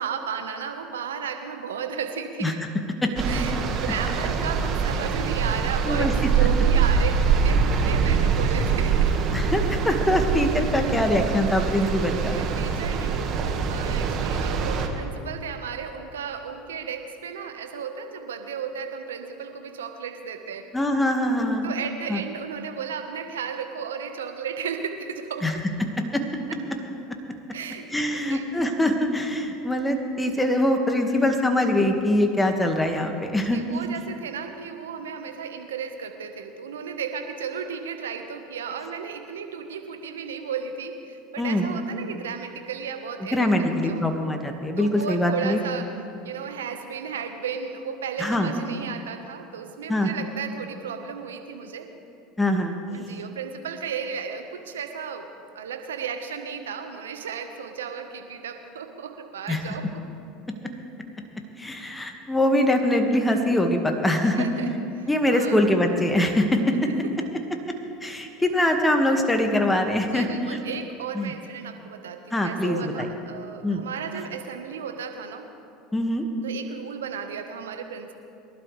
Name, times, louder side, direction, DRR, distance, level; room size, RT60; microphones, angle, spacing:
voice 1, 0.0-2.5 3.2-9.1 11.7-12.0 12.3-20.7 21.6-25.5 27.5-28.5 33.5-44.1 44.8-45.9 46.2-51.9 52.9-55.3 55.5-60.0 64.3-65.6 66.8-66.9 70.0-75.5 76.4-78.1, right 6 dB, 85° right, 6 dB, 1.2 m, -34 dB
sound 1, 3.2-14.9, right 6 dB, 50° right, 1.7 m, -24 dB
voice 2, 9.3-12.4 20.7-21.7 22.1-22.2 25.4-25.5 26.1-26.2 27.9-33.6 41.4-41.6 43.3-45.6 48.2-48.5 49.9-50.1 52.4-52.8 59.5-59.6 61.6-64.5 65.1-66.7 68.0-70.3 71.1-71.3 72.3-73.1 73.6-73.8 75.9-76.3, left 1 dB, 10° left, 4 dB, 1.8 m, -23 dB
23.5 x 12.0 x 3.3 m, 2.8 s
hypercardioid pair, 85°, 0 cm